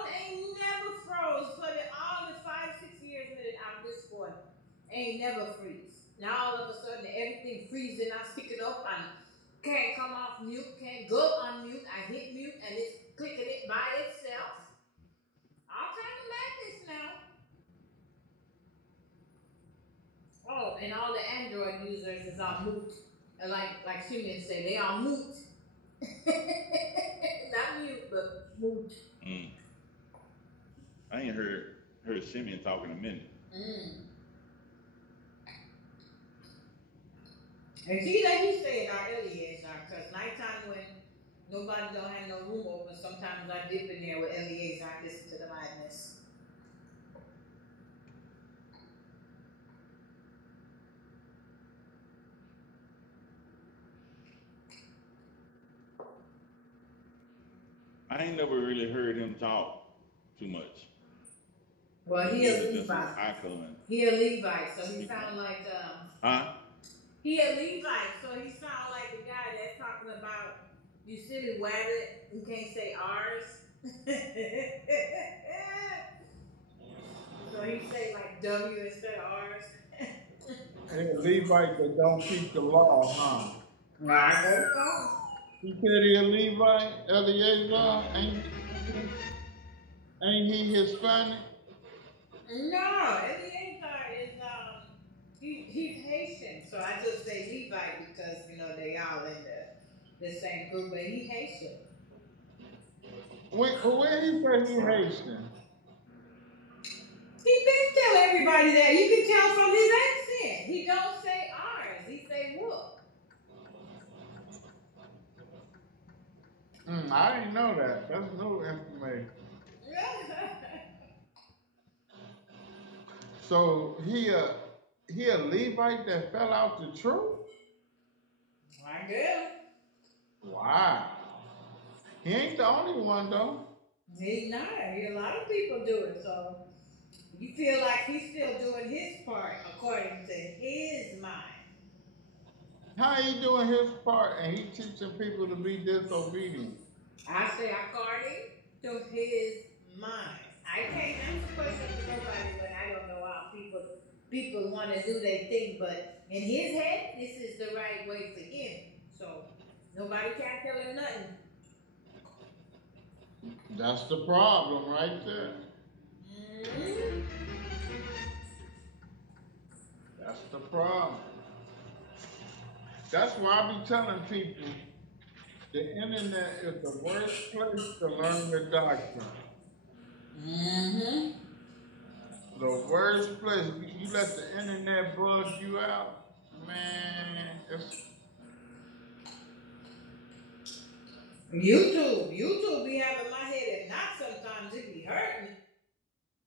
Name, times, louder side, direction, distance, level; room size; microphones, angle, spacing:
voice 1, 0.0-4.3 4.9-5.8 6.2-9.1 9.6-12.9 13.2-14.5 15.7-17.1 20.4-22.8 23.4-25.2 26.0-28.3 28.5-28.8 33.5-34.1 35.4-35.5 36.4-36.5 37.8-40.9 41.5-46.1 46.6-46.9 47.3-47.4 47.8-48.3 48.6-48.8 49.4-50.5 51.6-51.7 52.2-52.3 53.2-53.3 53.9-54.3 54.7-54.8 55.9-56.3 57.2-57.3 57.7-57.8 62.1-63.1 63.9-66.1 67.2-70.5 71.0-72.0 72.3-73.5 73.8-76.0 77.4-79.7 79.9-80.1 80.4-80.6 80.9-81.0 82.2-82.4 83.1-83.3 84.0-85.6 92.4-94.9 95.4-99.6 100.2-101.8 103.7-103.8 106.1-112.8 119.8-120.8 128.8-129.5 134.1-136.6 137.3-141.6 146.1-146.2 147.3-148.5 148.8-149.6 149.8-153.8 154.3-156.0 156.3-158.8 159.2-159.4 159.9-161.3 166.2-167.7 170.1-170.2 177.0-177.4 177.8-177.9 178.2-178.5 179.9-182.3 184.1-184.2 186.6-186.8 187.9-188.0 188.4-195.5, left 1 dB, 85° left, 2.0 m, -33 dB
voice 2, 31.1-31.6 32.0-33.2 58.1-59.7 60.4-60.7 62.3-63.8 65.0-65.3 66.2-66.5 84.1-85.4 87.7-89.5 150.8-152.7 166.6-168.7, left 3 dB, 50° left, 0.7 m, -35 dB
voice 3, 76.8-78.0 80.7-83.6 85.6-89.1 90.2-92.0 92.3-92.4 95.6-95.7 102.6-102.7 103.0-105.6 113.5-114.7 115.0-115.1 115.5-115.6 116.9-119.6 122.1-124.7 125.1-127.4 130.4-133.7 142.8-146.7 162.4-162.5 163.4-165.7 166.6-166.8 170.2-174.8 175.4-179.5 182.0-186.2 186.5-188.0, right 3 dB, 80° right, 1.2 m, -30 dB
12.0 x 7.0 x 4.5 m
head